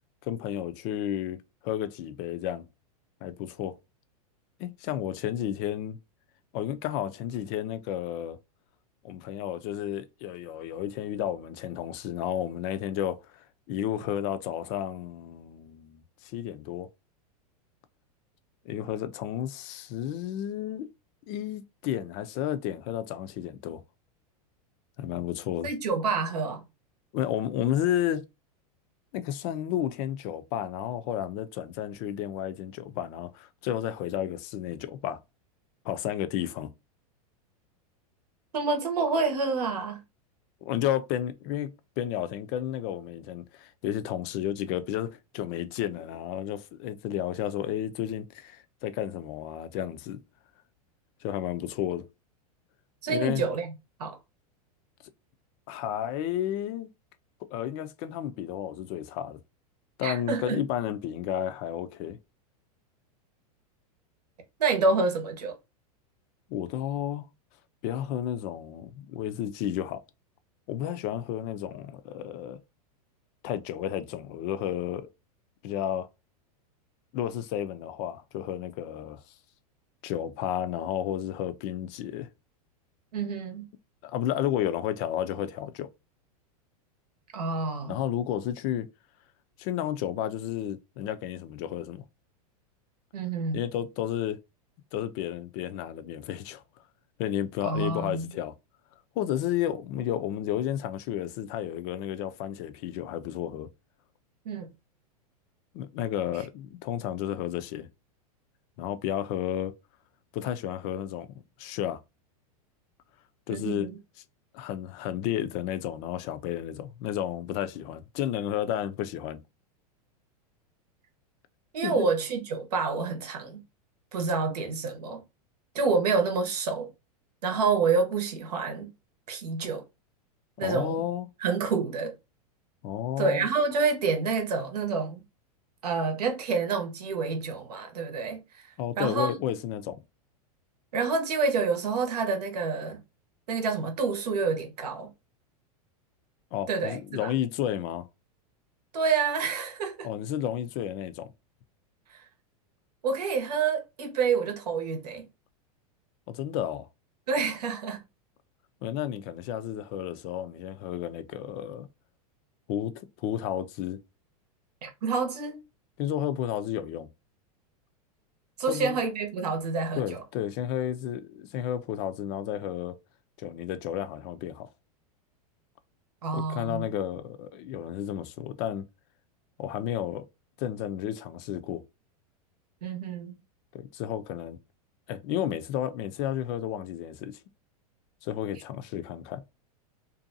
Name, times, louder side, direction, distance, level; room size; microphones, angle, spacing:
voice 1, 0.2-2.6 3.2-3.8 4.6-6.0 6.5-8.4 9.0-16.9 18.7-20.9 21.3-23.8 25.0-25.7 27.1-28.2 29.1-35.2 35.9-36.7 40.6-50.2 51.2-52.1 53.1-53.4 55.7-56.9 57.5-59.4 60.0-62.2 66.5-67.2 67.8-70.0 70.7-72.6 73.4-75.1 75.6-76.1 77.1-79.2 80.0-82.3 84.0-85.9 87.9-88.9 89.6-92.0 93.5-94.4 94.9-96.6 97.2-98.5 99.2-103.7 105.7-107.9 108.8-109.7 110.3-112.0 113.5-113.9 114.5-119.4 121.8-122.1 130.6-131.3 132.8-133.5 138.8-140.0 146.5-148.1 150.0-151.3 156.3-156.9 158.8-161.9 162.7-164.0 166.0-167.1 168.7-169.0 170.0-173.0 173.4-174.7 176.3-178.9 179.6-180.3 180.6-181.8 183.7-184.6 185.1-187.4 188.2-189.4, left 11 dB, 45° left, 0.4 m, -32 dB
voice 2, 25.6-26.6 38.5-40.0 53.0-53.7 54.0-54.2 60.0-60.6 64.6-65.6 83.1-83.7 87.3-88.0 93.1-93.6 97.6-98.3 104.4-104.7 113.5-113.9 121.7-123.6 124.1-125.2 125.7-126.9 127.4-128.9 129.3-129.8 130.6-131.0 131.4-132.2 133.2-135.2 135.8-139.4 140.9-143.0 143.5-145.1 146.7-147.3 148.9-150.1 152.1-152.2 153.0-155.3 157.3-158.0 164.8-165.6 168.6-170.2 176.2-176.9 182.8-183.4, right 4 dB, 85° right, 0.9 m, -28 dB
2.6 x 2.3 x 2.6 m
hypercardioid pair, 120°, 20 cm